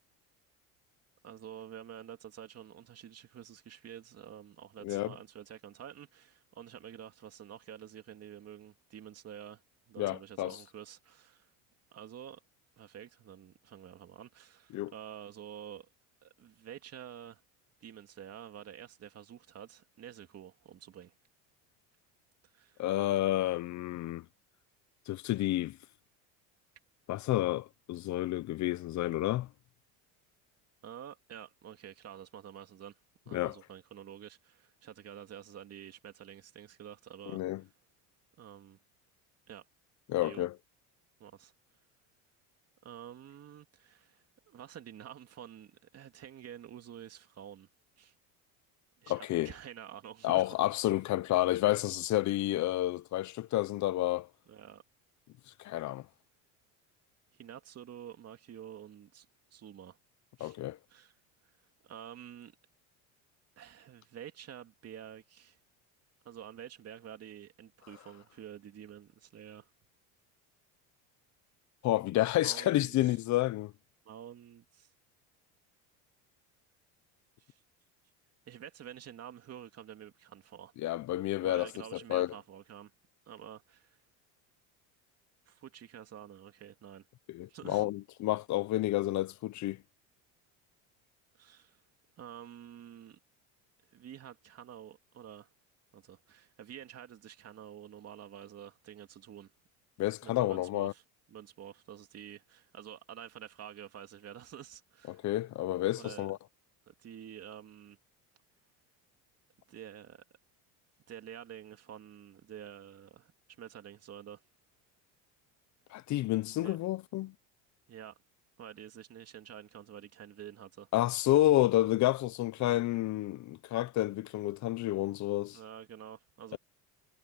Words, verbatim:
Also wir haben ja in letzter Zeit schon unterschiedliche Quizzes gespielt, ähm, auch letztes Ja, Mal eins für Attack on Titan. Und ich habe mir gedacht, was sind noch geile Serien, die wir mögen? Demon Slayer, dazu habe ja, ich jetzt auch ein passt. Quiz. Also, perfekt, dann fangen wir einfach mal an. Jo. Also, welcher Demon Slayer war der erste, der versucht hat, Nezuko umzubringen? Ähm, dürfte die Wassersäule gewesen sein, oder? Ah, ja, okay, klar, das macht am meisten Sinn. Ja, Also rein chronologisch. Ich hatte gerade als erstes an die Schmetterlings-Dings gedacht, aber nee. ähm, ja, Ja, Geo okay. war's. Ähm, was sind die Namen von äh, Tengen Usuis Frauen? Ich habe Okay. keine Ahnung. Auch absolut kein Plan. Ich weiß, dass es ja die äh, drei Stück da sind, aber Ja, keine Ahnung. Hinatsuru, Makio und Suma. Okay. Ähm, welcher Berg, also an welchem Berg war die Endprüfung für die Demon Slayer? Boah, wie der heißt, kann ich Mount, dir nicht sagen. Mount. Ich wette, wenn ich den Namen höre, kommt er mir bekannt vor. Ja, bei mir wäre Weil er, das nicht glaube der ich, Fall. mehrfach vorkam. Aber Fujikasane, okay, nein. Okay. Mount macht auch weniger Sinn als Fuji. Ähm, wie hat Kanao, oder, warte, ja, wie entscheidet sich Kanao normalerweise Dinge zu tun? Wer ist Mit Kanao nochmal? Münzwurf. Münzwurf, das ist die, also allein von der Frage weiß ich, wer das ist. Okay, aber wer ist das Weil nochmal? die, ähm, der, der Lehrling von der Schmetterlingssäule, Hat die Münzen der, geworfen? ja, weil die sich nicht entscheiden konnte, weil die keinen Willen hatte. Ach so, da, da gab es noch so einen kleinen Charakterentwicklung mit Tanjiro und sowas. Ja, genau, also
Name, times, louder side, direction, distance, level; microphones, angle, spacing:
voice 1, 1.2-11.5 11.9-12.4 12.8-15.9 16.2-17.4 17.8-21.1 22.5-22.8 30.8-33.0 33.2-37.4 38.4-38.8 39.5-39.6 40.2-40.5 41.2-41.5 42.8-47.7 48.0-48.1 49.0-50.5 54.5-54.8 57.3-59.3 59.5-60.0 60.4-60.6 60.9-61.1 61.8-62.5 63.6-65.6 66.2-69.7 72.4-73.2 74.0-74.9 77.4-77.6 78.5-80.7 81.4-82.9 83.3-84.0 85.5-87.1 87.5-87.9 91.4-91.8 92.2-93.2 93.9-95.5 95.9-99.5 100.2-101.0 101.3-105.2 105.9-106.3 106.9-108.0 109.7-110.2 111.1-113.3 113.6-114.4 116.6-116.8 117.9-118.1 118.6-120.9 122.6-122.8 125.5-126.6, right 10 dB, 40° right, 2.6 m, -49 dB
voice 2, 10.0-10.6 14.7-14.9 22.8-24.2 25.1-25.8 27.1-29.5 33.3-33.5 37.3-37.6 40.1-40.5 49.1-49.5 50.2-54.3 55.6-56.0 60.4-60.8 71.8-73.7 80.8-82.3 87.3-89.8 100.0-100.9 105.1-106.4 115.9-117.3 120.9-125.6, left 15 dB, 50° left, 0.8 m, -30 dB
supercardioid pair, 110°, 38 cm